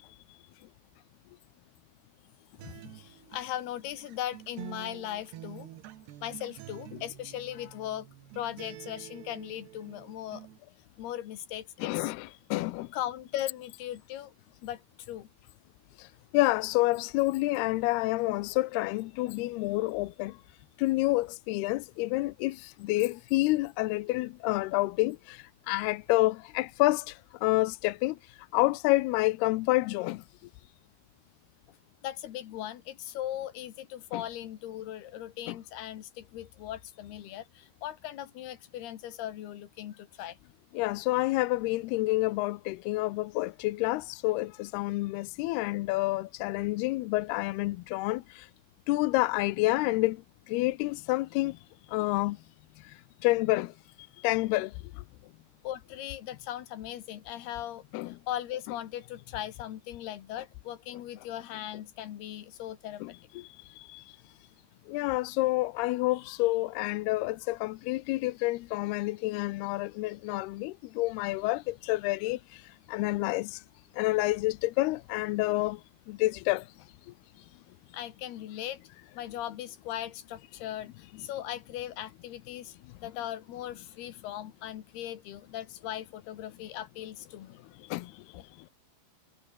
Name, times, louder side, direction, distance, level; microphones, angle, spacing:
voice 1, 2.5-5.7 6.2-8.1 8.4-10.5 11.0-12.1 12.9-14.3 14.6-15.3 31.7-31.8 32.0-40.4 55.6-63.2 77.4-77.5 77.9-78.8 79.2-82.8 83.0-87.6 88.3-88.4, left 12 dB, 65° left, 3.5 m, -39 dB
Acoustic guitar, 2.6-10.6, right 13 dB, 70° right, 3.3 m, -48 dB
voice 2, 11.8-12.9 16.3-20.3 20.8-22.6 22.8-25.4 25.7-27.0 27.4-28.2 28.5-30.2 34.1-34.2 35.5-35.6 40.7-48.2 48.9-50.2 50.5-51.5 51.9-52.4 53.2-53.7 54.2-54.7 57.9-58.1 63.0-63.1 63.9-64.0 64.9-72.4 72.9-73.6 74.0-75.8 76.1-76.6 87.9-88.1, left 20 dB, 80° left, 2.3 m, -28 dB
omnidirectional pair, 5.4 m